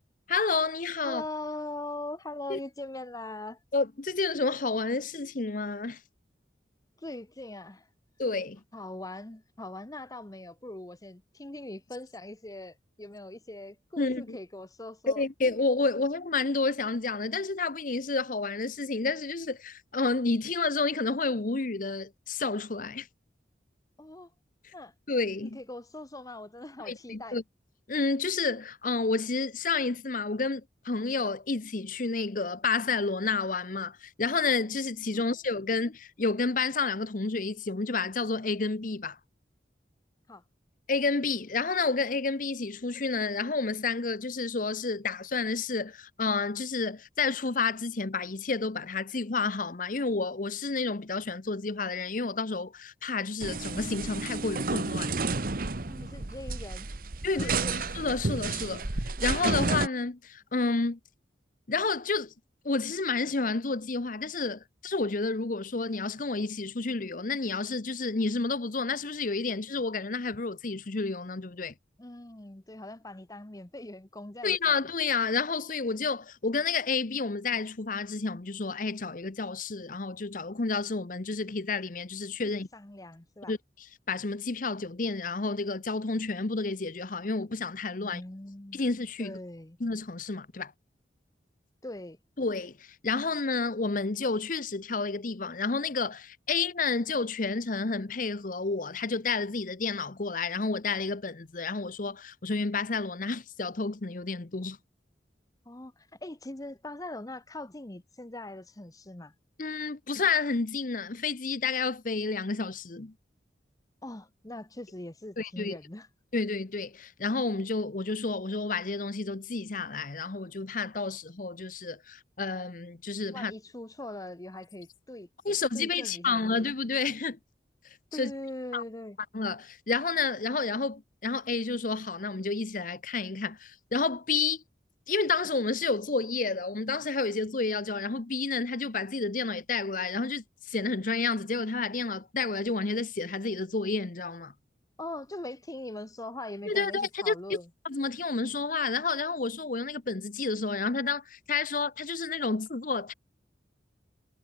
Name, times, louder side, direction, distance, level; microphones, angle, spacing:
voice 1, 0.3-1.2 2.5-2.6 3.7-6.0 8.2-8.6 14.0-14.4 15.1-23.1 25.1-25.6 26.9-27.4 27.9-39.2 40.9-55.2 57.2-58.9 59.2-61.0 61.7-62.3 62.6-71.7 74.4-82.7 83.5-88.2 88.7-89.4 89.8-90.7 92.4-104.8 109.6-113.1 115.4-115.7 116.3-123.5 125.4-127.4 128.1-128.3 128.7-128.8 129.3-134.6 135.1-144.5 146.7-147.6 147.8-153.1, left 4 dB, 50° left, 0.9 m, -30 dB
voice 2, 1.0-3.6 7.0-7.9 8.7-15.2 24.0-24.3 24.7-24.9 25.4-27.4 35.1-35.3 40.3-40.4 55.9-56.9 57.3-57.7 72.0-74.6 82.5-83.6 88.0-88.8 89.2-89.8 91.8-92.2 105.7-109.3 114.0-116.1 123.3-126.6 128.1-129.2 145.0-147.7, left 2 dB, 20° left, 0.9 m, -41 dB
sound 1, 53.4-59.9, right 3 dB, 50° right, 1.3 m, -31 dB
head